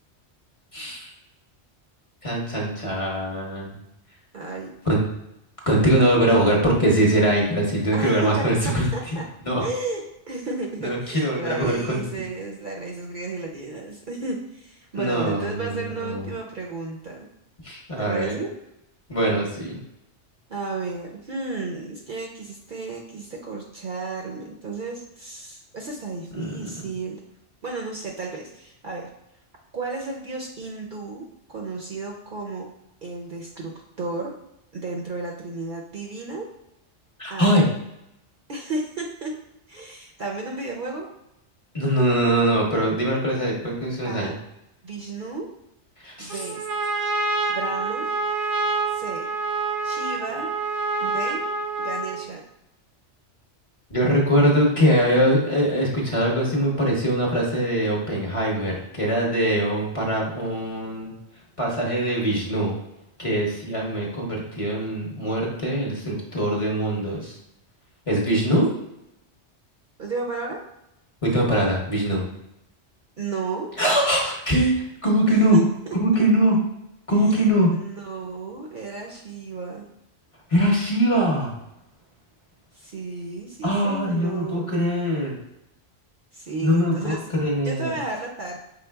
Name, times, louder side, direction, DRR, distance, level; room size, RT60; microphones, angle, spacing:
voice 1, 0.7-1.1 2.2-3.8 4.9-5.0 5.7-9.2 9.5-9.6 10.8-12.0 14.9-16.3 17.6-18.4 19.1-19.8 26.3-26.8 37.2-37.6 41.7-44.3 46.0-46.4 53.9-61.1 61.6-62.8 63.2-67.4 68.1-68.7 71.2-72.2 73.8-75.6 75.9-76.6 77.1-77.7 80.5-81.5 83.6-85.3 86.6-87.9, right 1 dB, 30° left, -2 dB, 0.8 m, -22 dB
voice 2, 4.3-4.7 7.9-9.2 9.6-17.3 18.0-18.5 20.5-27.2 27.6-29.1 29.7-32.6 33.0-33.7 34.0-34.3 34.7-36.5 37.3-37.5 38.5-39.3 39.7-41.1 44.0-44.3 44.8-45.5 46.2-46.6 47.5-48.1 48.8-49.3 49.8-50.5 51.0-51.4 51.8-52.4 70.0-70.6 73.2-73.7 75.5-76.2 77.3-77.4 77.7-79.9 82.7-84.7 86.3-87.3 87.6-88.6, right 3 dB, 55° right, 0 dB, 0.6 m, -33 dB
Trumpet, 46.3-52.3, right 3 dB, 80° right, 0.9 m, -27 dB
5.4 x 3.6 x 2.2 m, 0.84 s
omnidirectional pair, 1.2 m